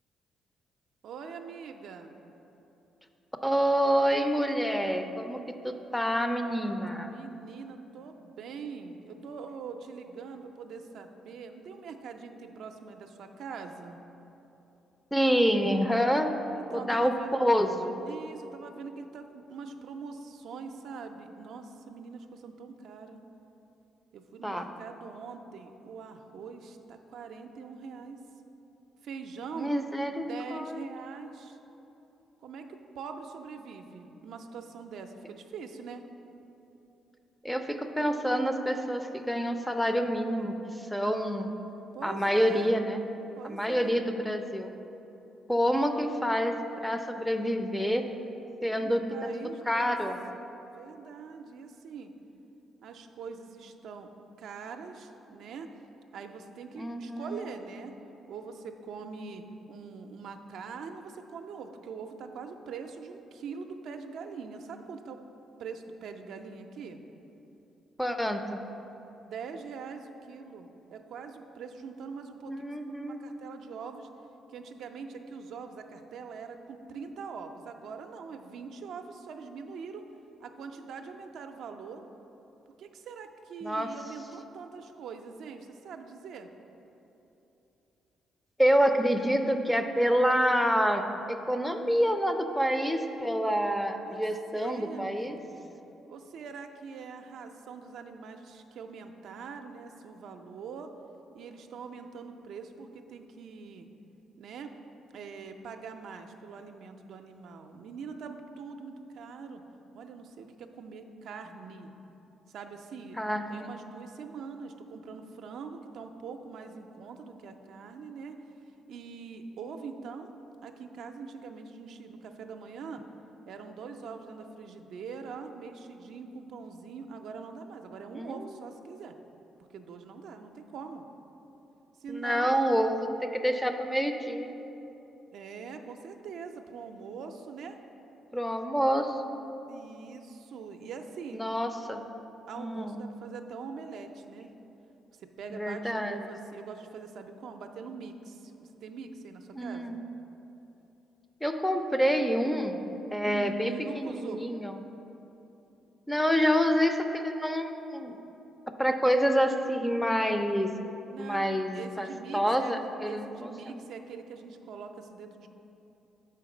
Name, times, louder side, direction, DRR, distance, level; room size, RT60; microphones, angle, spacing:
voice 1, 1.0-2.1 7.0-14.0 16.5-17.4 18.0-23.2 24.1-28.3 29.0-29.7 30.2-31.6 32.4-36.1 41.9-42.8 43.4-44.0 48.8-50.0 50.7-52.1 52.8-54.1 54.4-55.7 56.1-58.0 58.3-65.2 65.6-67.0 69.2-72.7 73.0-74.1 74.5-80.0 80.4-82.0 82.8-86.5 94.1-94.3 94.5-95.7 96.1-100.9 101.3-103.9 104.4-104.7 105.1-109.6 109.9-111.9 112.5-113.2 113.5-118.4 118.9-120.3 120.6-123.0 123.5-129.1 129.7-131.0 132.0-132.6 135.3-137.8 139.7-141.4 142.5-144.5 145.2-150.0 153.2-154.4 161.1-161.5 161.7-162.7 163.1-165.5, right 5 dB, 75° right, 5 dB, 0.4 m, -43 dB
voice 2, 3.4-5.4 5.6-7.1 15.1-16.3 16.7-18.0 24.4-24.7 29.6-30.8 37.4-41.5 42.0-43.0 43.4-44.7 45.5-46.5 46.8-48.0 48.6-49.0 49.7-50.2 56.8-57.4 68.0-68.6 72.5-73.2 83.6-83.9 88.6-91.0 91.3-95.4 113.2-113.7 128.1-128.4 132.1-134.5 138.3-139.2 141.3-142.0 142.6-143.0 145.5-146.2 149.5-150.0 151.4-152.8 153.1-154.8 156.1-158.2 158.7-160.7 161.2-162.1 162.3-163.7, equal, 5° left, 6 dB, 0.4 m, -27 dB
5.6 x 4.5 x 5.9 m, 3.0 s
cardioid pair, 90°, 0 cm